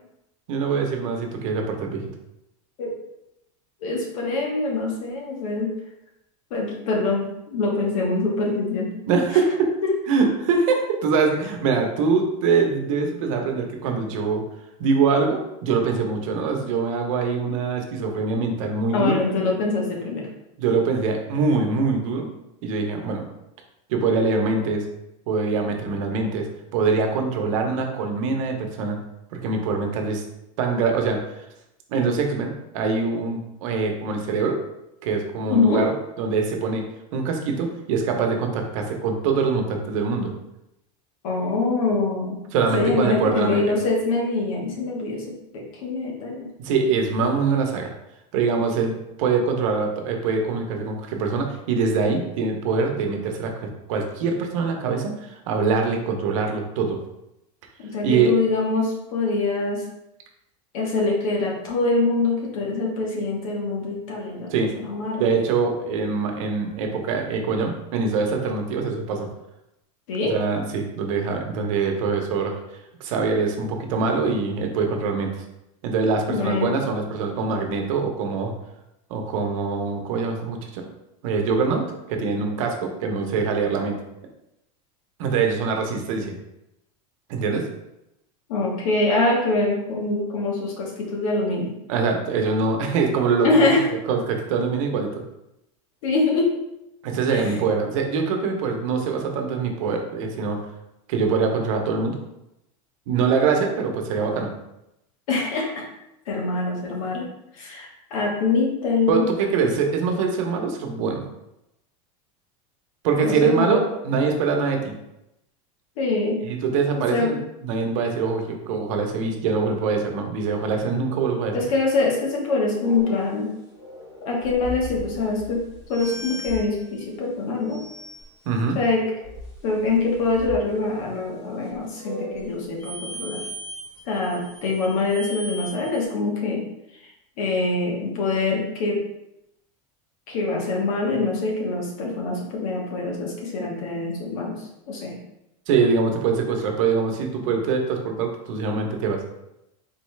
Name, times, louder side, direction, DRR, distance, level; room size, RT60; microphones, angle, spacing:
voice 1, 0.5-2.0 9.1-9.7 10.1-14.4 14.8-19.2 20.6-22.3 22.6-23.3 23.9-24.8 25.3-26.5 26.7-29.0 29.3-30.2 30.6-31.2 31.9-34.6 35.0-35.9 36.2-36.9 37.1-40.3 42.5-43.7 46.6-47.9 48.3-57.0 58.0-58.3 64.5-64.7 65.2-69.3 70.3-72.6 73.0-75.3 75.8-78.5 79.1-80.8 81.2-81.8 82.1-84.0 85.2-86.3 87.3-87.6 91.9-93.5 94.1-95.2 97.0-100.6 101.1-102.1 103.1-104.5 109.1-111.2 113.0-114.9 116.5-121.5 128.5-128.8 145.7-149.2, right 4 dB, 70° right, 3 dB, 0.8 m, -23 dB
voice 2, 3.8-5.7 6.5-8.9 18.9-20.3 35.5-35.8 41.2-42.4 42.7-45.2 45.5-46.5 57.8-59.8 60.7-65.3 70.1-70.3 76.3-76.7 88.5-91.7 93.4-93.8 96.0-96.5 97.3-97.6 105.3-105.9 106.3-109.2 113.2-113.8 116.0-116.4 117.1-117.4 121.5-123.5 124.2-125.6 125.9-127.8 128.7-129.0 129.6-133.4 134.0-136.6 137.4-139.0 140.3-145.2, left 3 dB, 75° left, 0 dB, 1.3 m, -24 dB
sound 1, 122.8-126.9 127.7-128.2 129.0-130.6 131.7-136.0, right 1 dB, 20° left, 1.3 m, -37 dB
4.3 x 3.1 x 3.2 m, 0.86 s
supercardioid pair, 155°, 17 cm